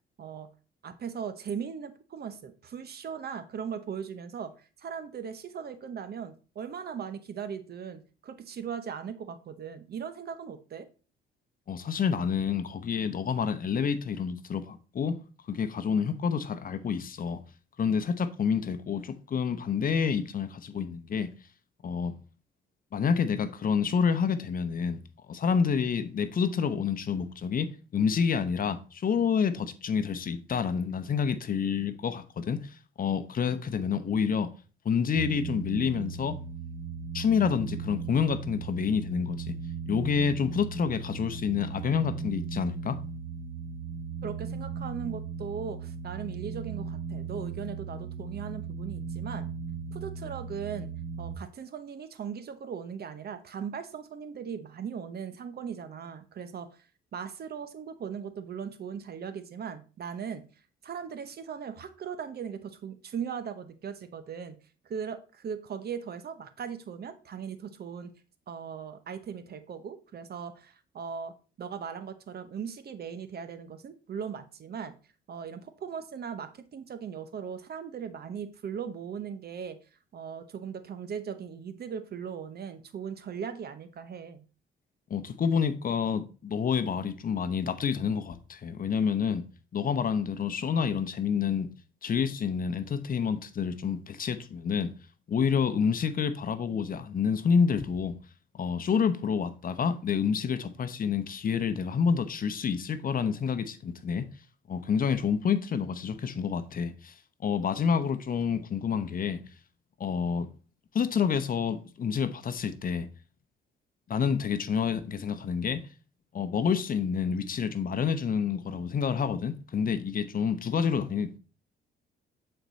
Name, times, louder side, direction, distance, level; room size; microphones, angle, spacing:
voice 1, 0.2-0.5 0.8-10.9 44.2-49.5 49.9-50.9 51.2-56.8 57.1-60.4 60.8-64.5 64.8-68.1 68.5-71.3 71.6-74.9 75.3-79.8 80.1-84.4, right 7 dB, 50° right, 0.9 m, -38 dB
voice 2, 11.7-15.2 15.5-17.4 17.8-21.3 21.8-22.2 22.9-25.0 25.3-34.5 34.8-36.4 37.1-39.6 39.9-43.0 85.1-89.4 89.7-91.7 92.0-94.9 95.3-98.2 98.5-104.3 104.7-107.2 107.4-109.4 110.0-110.5 110.9-113.1 114.1-115.8 116.3-121.4, left 6 dB, 45° left, 0.8 m, -28 dB
sound 1, 35.1-51.4, right 5 dB, 35° right, 1.7 m, -37 dB
7.9 x 4.4 x 4.0 m
cardioid pair, 90°, 20 cm